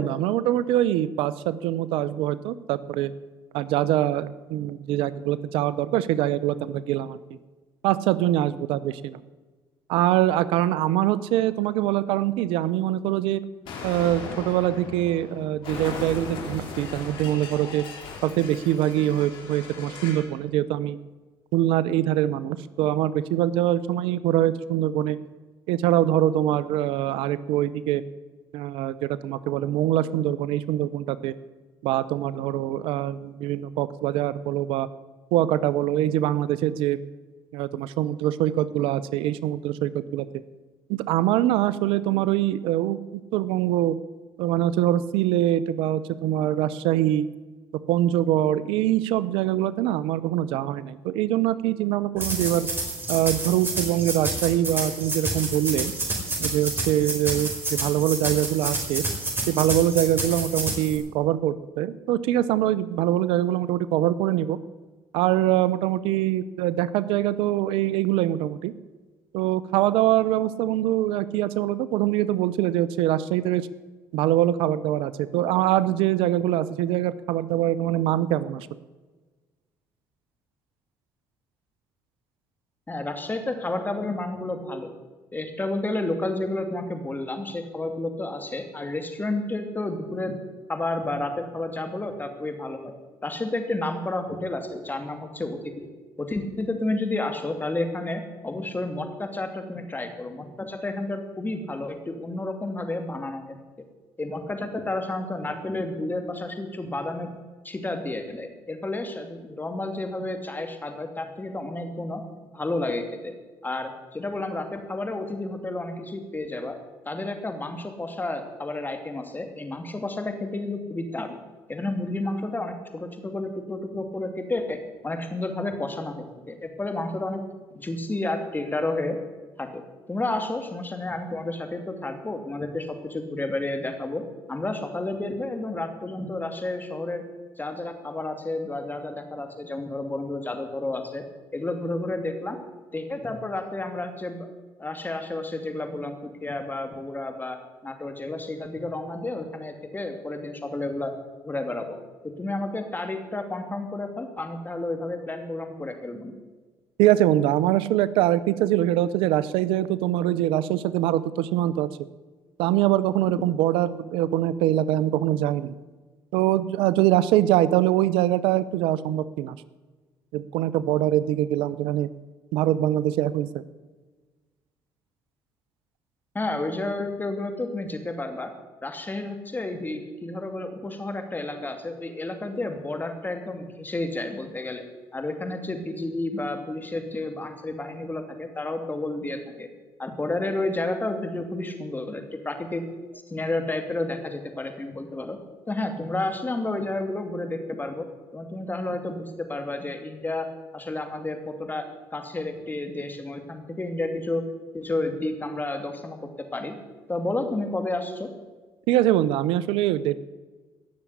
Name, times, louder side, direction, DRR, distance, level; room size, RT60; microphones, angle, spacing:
voice 1, 0.0-3.1 3.5-7.2 7.8-9.2 9.9-13.4 13.8-17.8 18.2-21.0 21.5-25.2 25.7-28.0 28.5-31.3 31.8-34.9 35.3-37.0 37.5-40.3 40.9-44.0 44.4-47.3 47.9-52.7 53.1-55.9 56.4-59.0 59.5-64.6 65.1-68.7 69.3-73.7 74.1-78.7 157.0-161.9 162.6-165.8 166.3-169.6 170.3-172.1 172.5-173.6 208.9-210.2, right 13 dB, 80° right, 17 dB, 0.6 m, -23 dB
Explosion, 13.7-20.3, left 4 dB, 75° left, 3.7 m, -38 dB
sound 1, 52.2-61.0, right 2 dB, 25° right, 5.1 m, -29 dB
voice 2, 82.9-84.9 85.3-90.4 90.7-92.9 93.2-95.9 96.2-103.6 104.2-107.3 107.6-112.2 112.5-113.3 113.6-116.8 117.0-121.4 121.7-127.4 127.7-129.2 129.6-129.8 130.1-134.2 134.5-137.2 137.6-141.2 141.5-142.6 142.9-144.5 144.8-147.6 147.8-151.1 151.4-152.0 152.2-156.3 176.3-178.5 178.8-184.8 185.1-189.7 190.0-192.8 193.3-195.4 195.7-198.1 198.3-200.5 200.7-201.8 202.1-204.4 204.7-206.7 207.1-208.3, left 2 dB, 20° left, 5 dB, 2.8 m, -31 dB
17.0 x 7.1 x 10.0 m, 1.3 s
supercardioid pair, 70°, 9 cm